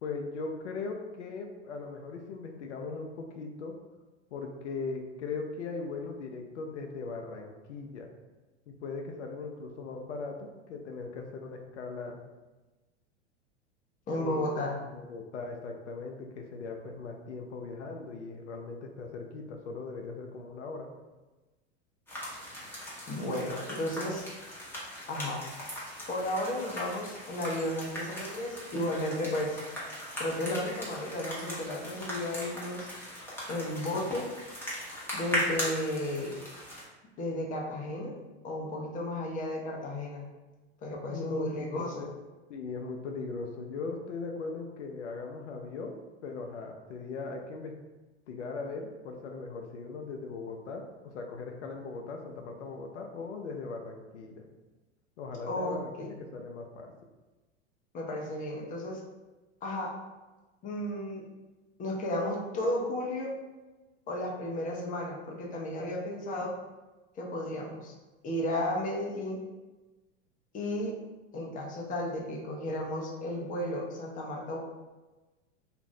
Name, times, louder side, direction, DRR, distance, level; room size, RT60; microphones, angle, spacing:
voice 1, 0.0-3.7 4.3-8.1 8.7-12.2 14.2-20.9 41.1-42.1 42.5-47.7 48.3-50.9 51.1-54.4 55.2-56.9, left 4 dB, 80° left, 3 dB, 0.5 m, -39 dB
voice 2, 14.1-14.8 23.1-24.2 25.1-25.4 26.1-29.6 30.2-32.9 33.5-34.3 35.1-36.4 37.2-38.1 38.4-40.2 40.8-42.0 55.4-56.1 57.9-59.0 59.6-59.9 60.6-61.2 61.8-63.3 64.1-66.5 67.1-67.9 68.2-69.4 70.5-71.0 71.3-74.6, left 1 dB, 25° left, -1 dB, 0.6 m, -33 dB
sound 1, 22.1-36.8, equal, 5° left, 0.9 m, -39 dB
2.5 x 2.4 x 3.1 m, 1.2 s
hypercardioid pair, 95°, 35 cm